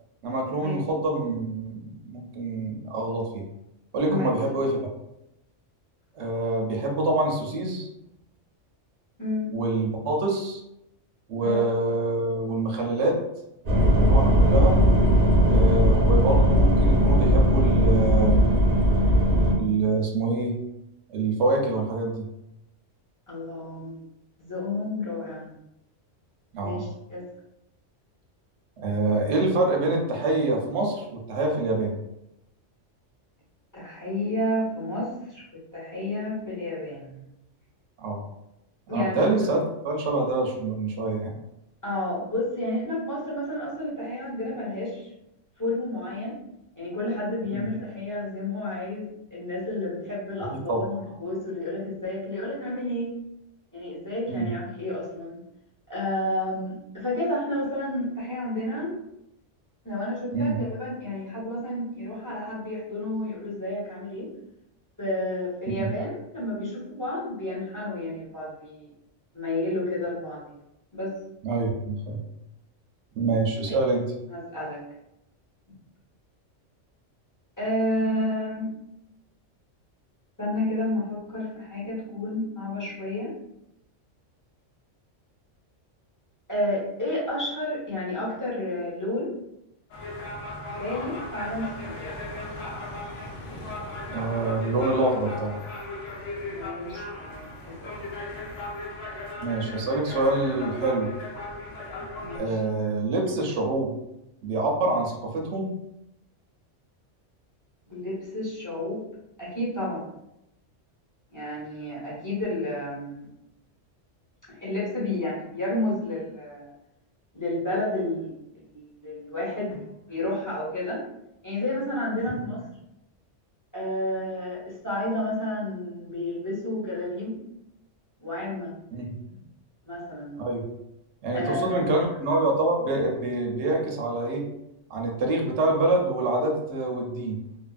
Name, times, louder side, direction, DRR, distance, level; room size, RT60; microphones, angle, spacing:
voice 1, 0.2-3.4 3.9-4.8 6.2-7.9 9.5-10.6 11.3-13.2 14.0-14.7 15.4-18.5 19.5-20.6 21.1-22.3 26.5-26.9 28.8-32.0 38.0-38.2 38.9-41.3 47.5-47.6 50.7-50.8 54.3-54.5 60.3-60.6 65.8-65.9 71.4-72.2 73.1-74.1 94.1-95.6 99.4-101.1 102.3-103.9 104.4-105.7 122.2-122.5 128.9-129.1 130.4-130.6 131.2-134.5 134.9-137.4, right 2 dB, 70° right, 0 dB, 0.9 m, -26 dB
voice 2, 4.1-4.4 9.2-9.5 11.4-11.6 15.6-15.9 23.3-24.0 24.4-25.5 26.6-27.3 33.7-37.2 38.9-39.2 41.8-45.1 45.6-46.4 46.8-53.1 53.7-55.4 55.9-59.0 59.8-64.3 65.0-68.9 69.3-70.6 70.9-71.1 73.7-73.8 74.3-74.8 77.6-78.7 80.4-83.3 86.5-89.3 90.7-92.2 96.4-98.0 102.2-102.6 107.9-109.0 109.4-110.1 111.3-113.3 114.5-116.7 117.3-121.0 121.4-122.7 123.7-127.3 128.2-128.7 129.8-130.4 131.3-131.9, left 1 dB, 15° left, -8 dB, 0.9 m, -31 dB
sound 1, 13.7-19.5, equal, 40° right, 0.7 m, -18 dB
sound 2, 89.9-102.4, left 2 dB, 75° left, 1.0 m, -37 dB
2.7 x 2.5 x 2.4 m, 0.85 s
omnidirectional pair, 1.3 m